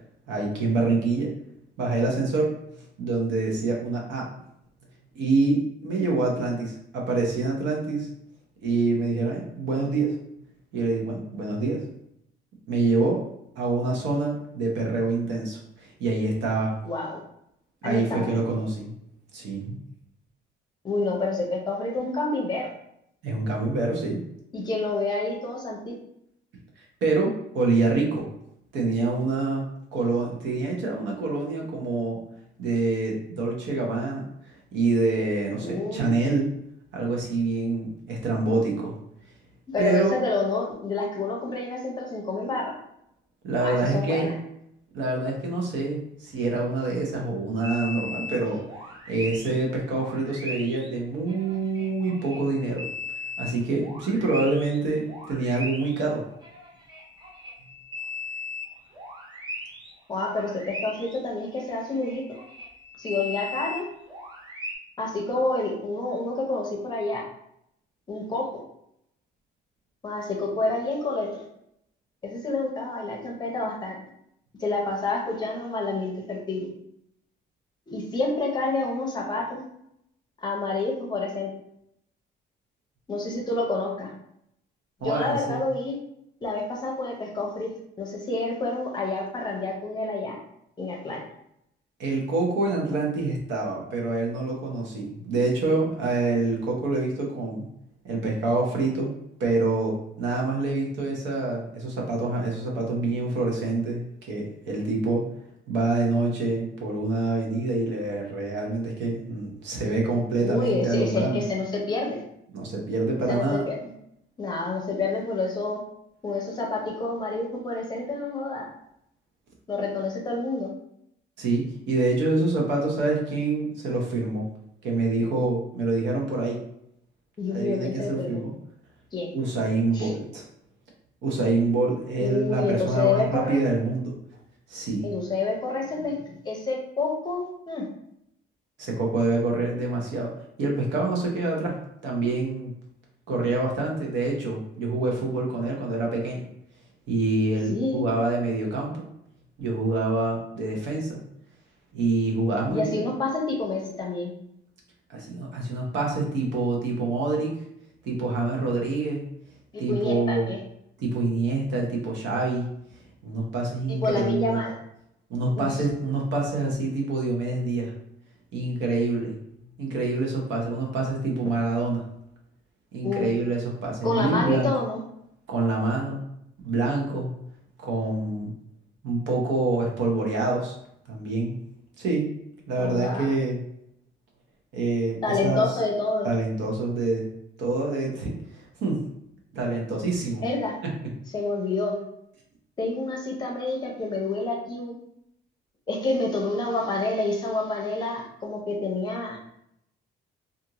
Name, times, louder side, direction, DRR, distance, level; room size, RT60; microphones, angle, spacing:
voice 1, 0.3-1.3 1.8-2.5 3.0-4.3 5.1-8.1 8.6-10.1 10.7-11.8 12.7-13.2 13.6-16.8 17.8-18.9 19.3-19.8 23.2-24.2 27.0-28.3 28.7-32.2 32.6-34.2 34.7-36.5 36.9-38.9 39.8-40.1 43.4-44.3 44.9-48.6 49.1-52.9 53.4-56.2 85.0-85.6 92.0-97.7 98.0-99.1 99.4-105.2 105.7-111.4 112.5-113.6 121.4-124.4 124.8-126.6 127.5-128.5 129.3-130.4 131.2-134.1 134.7-135.1 138.8-140.3 140.6-141.8 142.0-142.7 143.3-146.4 147.1-149.1 149.6-151.2 151.9-153.0 155.1-157.5 158.0-159.2 159.8-160.5 161.0-162.7 163.2-164.6 165.3-167.9 168.5-169.3 169.8-172.0 172.9-174.7 175.5-176.2 176.6-177.3 177.8-178.5 179.0-180.7 181.1-181.5 182.0-182.3 182.7-183.6 184.7-185.6 186.2-187.3 187.6-189.0 189.5-190.4 190.8-190.9, right 3 dB, 75° right, -1 dB, 0.8 m, -26 dB
voice 2, 16.8-17.2 17.8-18.3 20.8-22.7 24.5-25.9 35.6-36.1 39.7-42.7 43.6-44.3 60.1-62.2 63.0-63.9 65.0-67.2 68.1-68.6 70.0-71.4 72.2-74.0 74.6-76.7 77.9-79.7 80.4-81.5 83.1-84.1 85.0-86.0 86.4-90.4 90.8-91.2 110.4-112.2 113.3-113.9 114.4-115.8 116.2-118.7 119.7-120.7 127.4-128.4 129.1-129.3 129.9-130.1 132.2-133.6 135.0-137.9 147.7-148.0 152.7-154.3 159.7-160.6 163.9-164.7 165.6-165.7 171.4-171.5 173.0-173.3 174.0-175.0 182.8-183.3 185.2-186.3 190.4-190.8 191.3-192.0 192.8-195.0 195.9-199.4, left 3 dB, 20° left, 0 dB, 0.6 m, -28 dB
sound 1, 47.6-49.7 49.9-54.8 55.0-64.7, left 2 dB, 25° right, 0.4 m, -38 dB
2.5 x 2.5 x 2.9 m, 0.76 s
cardioid pair, 155°, 19 cm